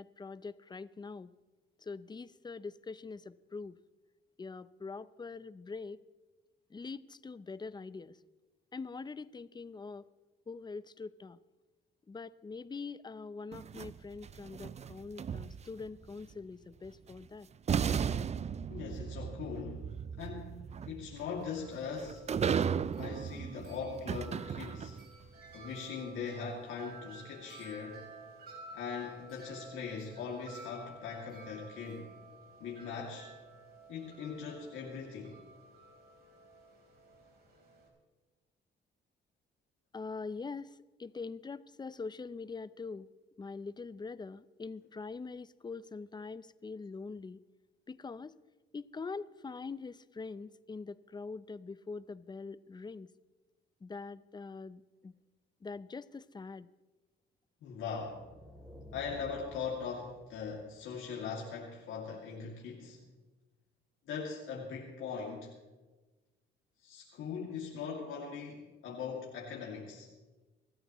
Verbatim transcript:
that project right now. So this uh, discussion is a proof. A proper break leads to better ideas. I'm already thinking of who else to talk. But maybe uh, one of my friends from the coun- uh, student council is the best for that. Yes, it's so cool. And it's not just us. I see the art club kids wishing they had time to sketch here. And the chess players always have to pack up their game mid match. It interrupts everything. Uh, yes, it interrupts the social media too. My little brother in primary school sometimes feel lonely because he can't find his friends in the crowd before the bell rings. That uh, that just sad. Wow. I never thought of the social aspect for the younger kids. That's a big point. School is not only about academics,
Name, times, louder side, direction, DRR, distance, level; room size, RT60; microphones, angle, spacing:
voice 1, 0.0-1.3 1.8-3.8 4.4-6.0 6.7-8.2 8.7-10.1 10.5-11.4 12.1-17.5 39.9-43.1 43.4-47.4 47.9-48.4 48.7-53.1 53.8-55.1 55.6-56.7, left 4 dB, 20° left, 16 dB, 0.6 m, -44 dB
sound 1, 13.5-15.9 17.1-17.2 17.7-25.2, right 7 dB, 35° right, 0.4 m, -35 dB
voice 2, 18.7-19.9 20.2-22.3 23.0-25.0 25.5-28.1 28.7-32.1 32.6-33.3 33.9-35.4 57.6-58.3 58.9-63.0 64.1-65.5 66.8-70.1, left 6 dB, 85° left, -3 dB, 2.5 m, -41 dB
Wind chime, 21.4-37.9, right 2 dB, 50° right, 4.1 m, -54 dB
sound 2, 57.9-60.8, equal, 5° right, 3.2 m, -53 dB
25.0 x 13.5 x 3.1 m, 1.2 s
cardioid pair, 90°, 20 cm